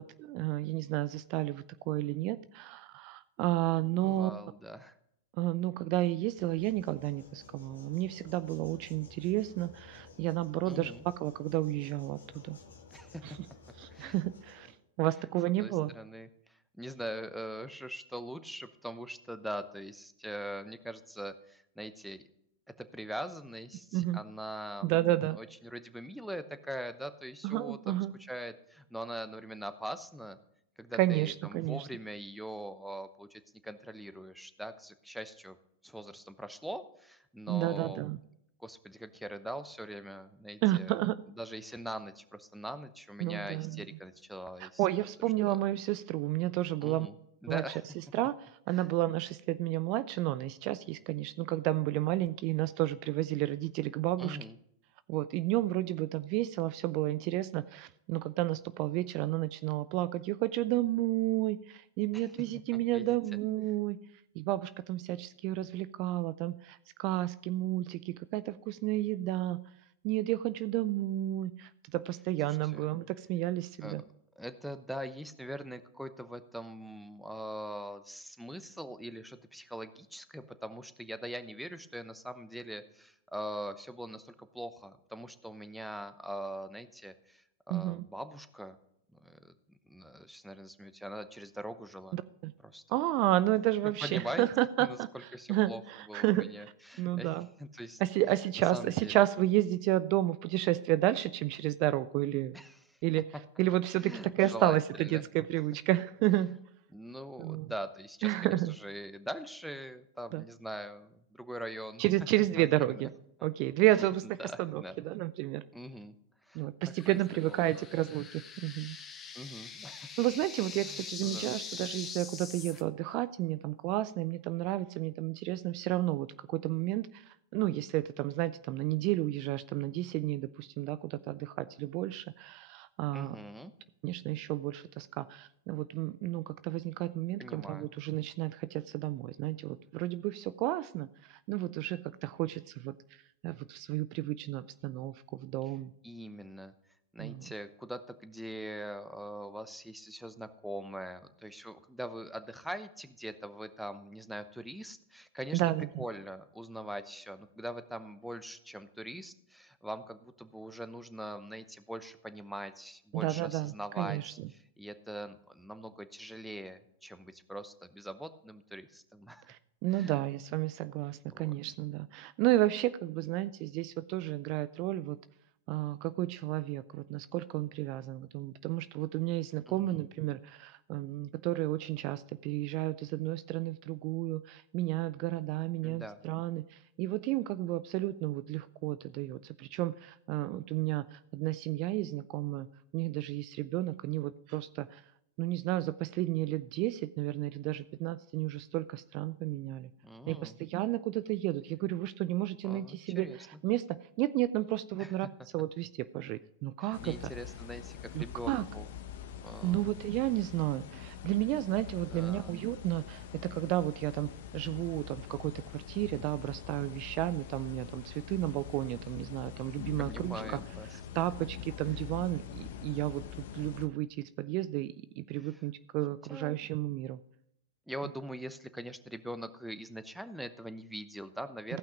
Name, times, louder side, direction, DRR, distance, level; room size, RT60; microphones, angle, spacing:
voice 1, 0.0-4.3 5.4-12.6 13.2-13.4 13.8-14.7 15.0-15.9 23.9-24.2 24.8-25.4 27.4-28.2 31.0-31.9 37.5-38.2 40.6-41.2 43.2-43.9 44.6-47.1 47.5-47.6 48.1-48.3 48.7-54.4 55.1-64.0 64.4-69.6 70.0-74.0 87.7-88.1 92.1-92.5 92.9-95.1 95.5-96.7 97.0-97.5 98.0-102.5 103.0-103.2 103.6-106.5 107.4-107.7 108.2-108.8 110.3-110.4 112.0-113.1 113.4-114.2 114.6-115.6 116.5-119.0 120.2-133.4 134.0-142.9 143.4-145.9 147.2-147.5 155.5-156.0 163.1-164.5 169.5-175.2 175.7-192.7 192.9-195.0 195.4-199.9 200.3-205.3 205.5-207.2 208.1-208.6 209.6-220.6 221.1-223.2 223.5-227.2 231.7-231.8, right 16 dB, 50° right, 15 dB, 0.4 m, -32 dB
voice 2, 3.9-4.9 10.7-11.0 12.9-13.4 13.9-14.1 15.6-22.2 22.8-24.9 25.4-30.4 30.8-35.6 35.8-38.2 38.6-41.0 41.4-45.1 45.5-45.6 46.8-47.1 47.4-47.8 48.7-48.9 54.2-54.5 62.1-62.3 62.9-63.2 72.6-72.9 73.8-74.0 74.4-88.8 89.1-89.5 89.9-92.1 92.6-92.8 94.0-94.5 94.8-95.0 95.3-95.8 96.1-97.3 97.6-98.0 98.7-99.1 102.5-102.7 104.0-105.2 106.3-106.4 106.9-108.3 108.8-112.0 113.0-113.1 114.0-114.1 114.4-115.0 115.7-116.1 116.5-116.7 117.1-117.2 117.5-117.8 119.3-120.1 121.2-121.5 133.1-133.7 137.4-137.9 146.0-146.7 147.1-155.6 156.0-164.4 164.8-169.5 169.9-170.2 171.3-171.6 179.7-180.1 185.8-186.2 200.0-200.6 202.6-203.4 205.0-205.1 206.8-208.9 209.4-209.9 212.1-212.5 220.0-221.0 225.4-225.6 226.3-226.6 227.9-231.8, equal, ahead, 10 dB, 0.8 m, -43 dB
sound 1, 6.3-14.8, left 4 dB, 85° left, 1.6 m, -54 dB
sound 2, 116.9-122.8, left 6 dB, 25° left, 1.4 m, -44 dB
sound 3, 206.9-223.9, left 9 dB, 70° left, 0.9 m, -44 dB
15.5 x 5.8 x 5.1 m, 0.73 s
hypercardioid pair, 110°, 0 cm